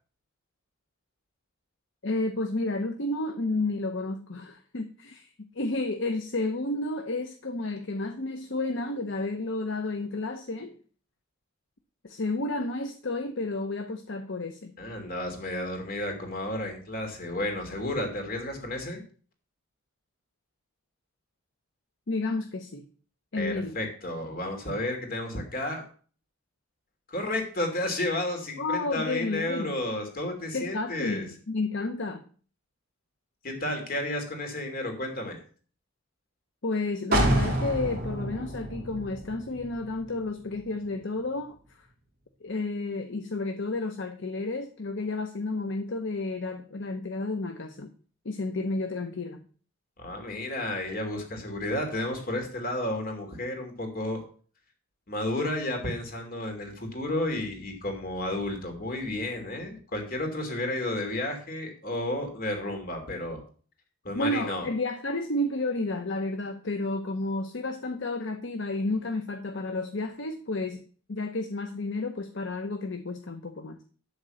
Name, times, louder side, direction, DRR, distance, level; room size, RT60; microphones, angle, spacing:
voice 1, 2.0-5.3 5.5-10.7 12.0-14.7 22.1-22.9 23.3-23.8 28.6-29.8 30.5-32.2 36.6-41.6 42.4-47.9 48.2-49.4 64.1-70.8 71.1-73.8, left 2 dB, 60° left, 6 dB, 0.8 m, -31 dB
voice 2, 14.8-19.0 23.3-25.8 27.1-31.2 33.4-35.4 50.0-54.2 55.1-63.4 64.0-64.7, left 1 dB, 45° left, 4 dB, 2.7 m, -32 dB
sound 1, 37.1-40.9 41.2-41.3, right 1 dB, 45° right, 3.0 m, -29 dB
11.5 x 3.9 x 7.7 m, 0.42 s
head